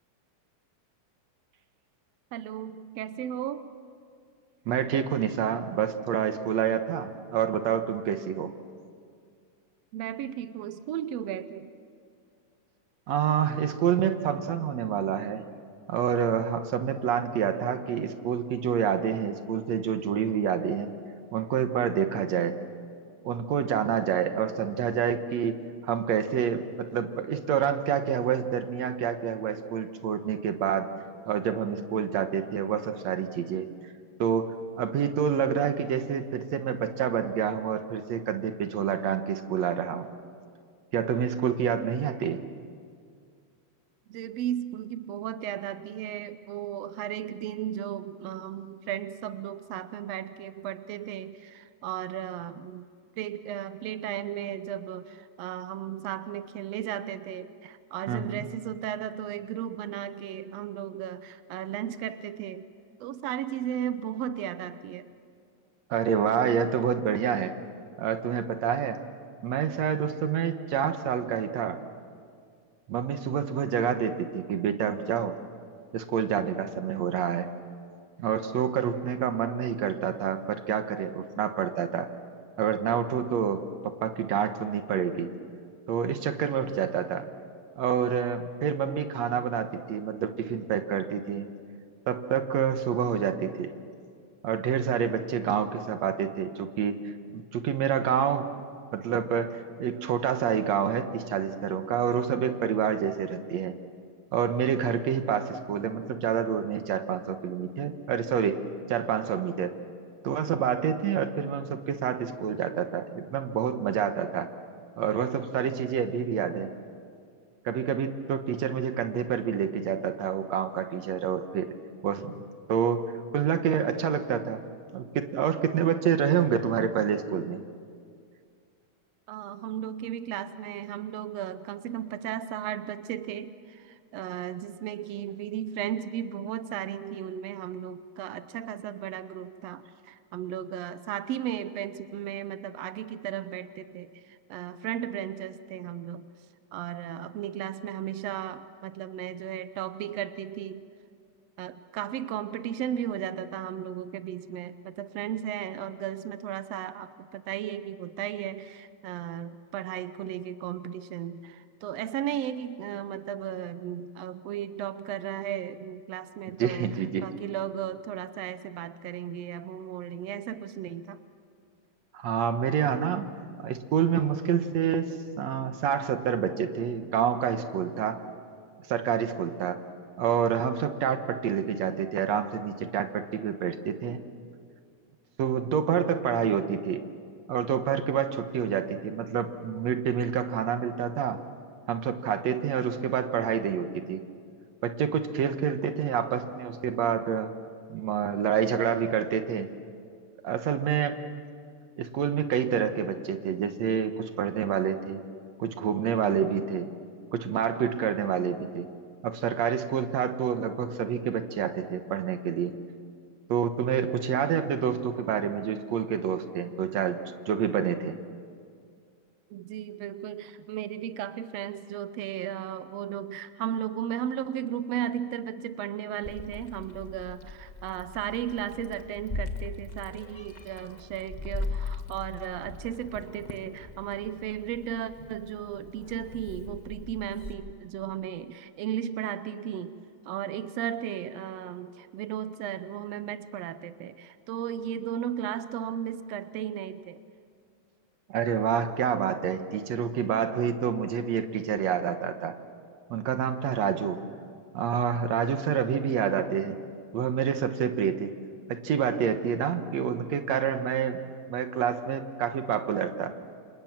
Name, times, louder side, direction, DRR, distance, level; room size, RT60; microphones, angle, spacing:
voice 1, 2.3-3.7 9.9-11.7 44.1-52.9 53.2-62.7 63.0-65.1 129.3-146.2 146.7-150.8 151.6-166.9 167.2-171.2 219.5-240.0 240.2-247.2, right 10 dB, 80° right, 12 dB, 1.5 m, -35 dB
voice 2, 4.7-8.5 13.1-15.4 15.9-20.9 21.3-22.5 23.2-25.6 25.8-30.9 31.3-33.7 34.2-40.1 40.9-42.4 58.1-58.5 65.9-67.5 68.0-69.0 69.4-71.8 72.9-75.4 75.9-77.5 78.2-82.1 82.6-85.3 85.9-87.3 87.8-91.5 92.1-93.7 94.4-98.5 98.9-103.7 104.3-108.6 108.9-109.8 110.2-114.5 115.0-116.7 117.7-121.7 122.0-122.4 122.7-124.6 124.9-127.6 166.6-167.3 172.1-173.3 173.6-178.2 178.9-179.8 180.2-184.2 185.4-187.0 187.5-191.4 191.9-194.2 194.8-197.5 197.9-199.7 200.4-201.2 202.0-205.2 205.6-206.9 207.3-208.9 209.2-212.8 213.5-217.2 217.5-218.2 248.3-252.6 253.1-254.2 254.7-256.8 257.1-258.3 258.7-261.2 261.5-263.3, right 8 dB, 60° right, 8 dB, 2.2 m, -28 dB
Meow, 226.2-237.5, left 3 dB, 70° left, 0.4 m, -39 dB
29.0 x 27.0 x 7.5 m, 2.2 s
omnidirectional pair, 3.9 m